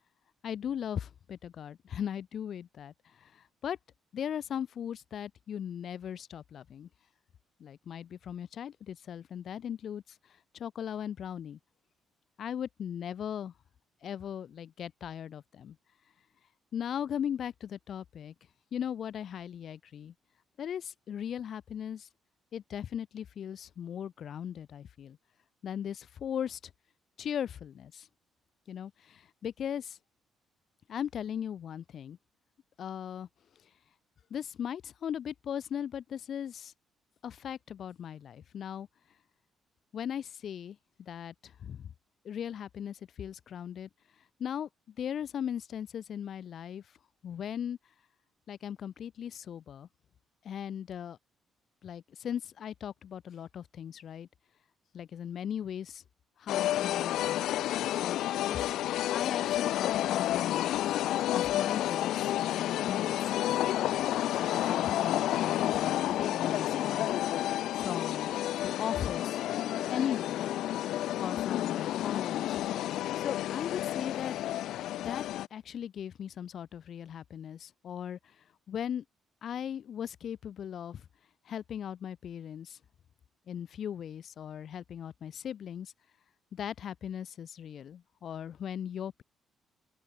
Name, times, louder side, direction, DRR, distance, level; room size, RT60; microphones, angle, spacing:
voice 1, 0.4-3.8 4.1-6.9 7.6-10.2 10.5-11.6 12.4-13.5 14.0-15.8 16.7-18.3 18.7-20.1 20.6-22.1 22.5-25.2 25.6-26.6 27.2-28.1 28.7-30.0 30.9-32.2 32.8-33.3 34.3-36.7 37.2-38.9 39.9-41.9 42.2-43.9 44.4-46.8 47.2-47.8 48.5-49.9 50.4-51.2 51.8-54.3 54.9-56.0 56.4-57.4 58.0-58.2 58.5-58.7 59.1-60.7 61.3-63.3 64.4-67.4 67.7-68.3 68.6-69.4 69.7-70.5 71.2-72.6 73.1-74.4 75.0-78.4 78.7-79.0 79.4-81.1 81.5-82.8 83.5-85.9 86.5-89.2, left 9 dB, 50° left, 2.0 m, -38 dB
sound 1, 56.5-75.5, left 13 dB, 80° left, 2.0 m, -30 dB
open air
cardioid pair, 140°, 0 cm